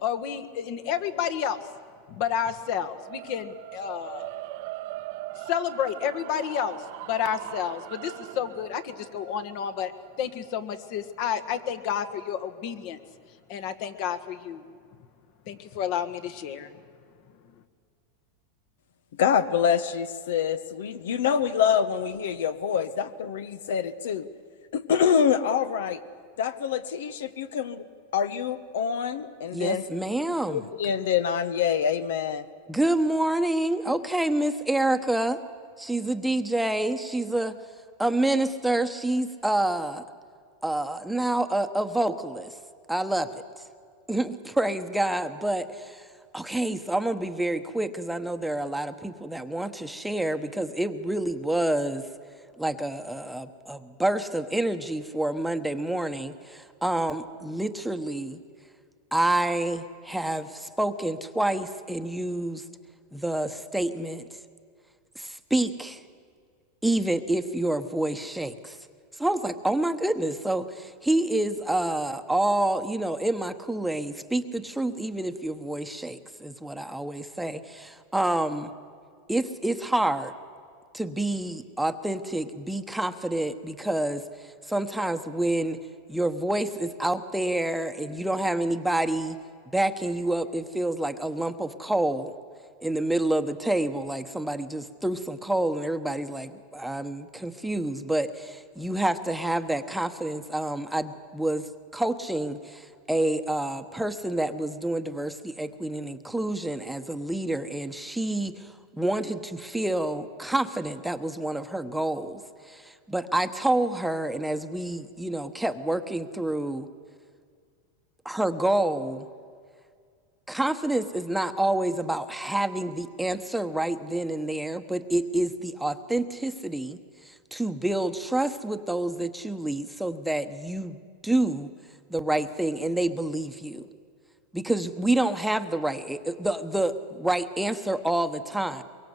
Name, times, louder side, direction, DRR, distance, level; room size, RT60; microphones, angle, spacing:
voice 1, 0.0-1.6 2.1-4.3 5.4-9.9 10.2-13.0 13.5-14.6 15.5-16.7, left 8 dB, 55° left, 11 dB, 1.6 m, -30 dB
sound 1, 2.9-13.1, right 16 dB, 65° right, 0.8 m, -41 dB
voice 2, 19.2-24.3 24.7-26.0 26.4-27.8 28.1-29.8 30.5-32.4, left 7 dB, 80° left, 13 dB, 1.0 m, -25 dB
voice 3, 29.5-30.6 32.7-35.4 35.8-37.5 38.0-40.0 40.6-42.5 42.9-43.4 44.1-46.1 46.3-52.0 52.6-58.4 59.1-62.6 63.1-64.3 65.2-66.0 66.8-68.8 69.2-78.7 79.3-80.3 80.9-85.8 86.1-89.4 89.7-92.3 92.8-112.4 112.7-116.9 118.2-119.3 120.5-127.0 127.2-131.7 132.1-133.9 134.5-138.8, right 1 dB, 5° right, 8 dB, 1.0 m, -28 dB
23.5 x 22.5 x 8.1 m, 2.1 s
supercardioid pair, 130°, 0 cm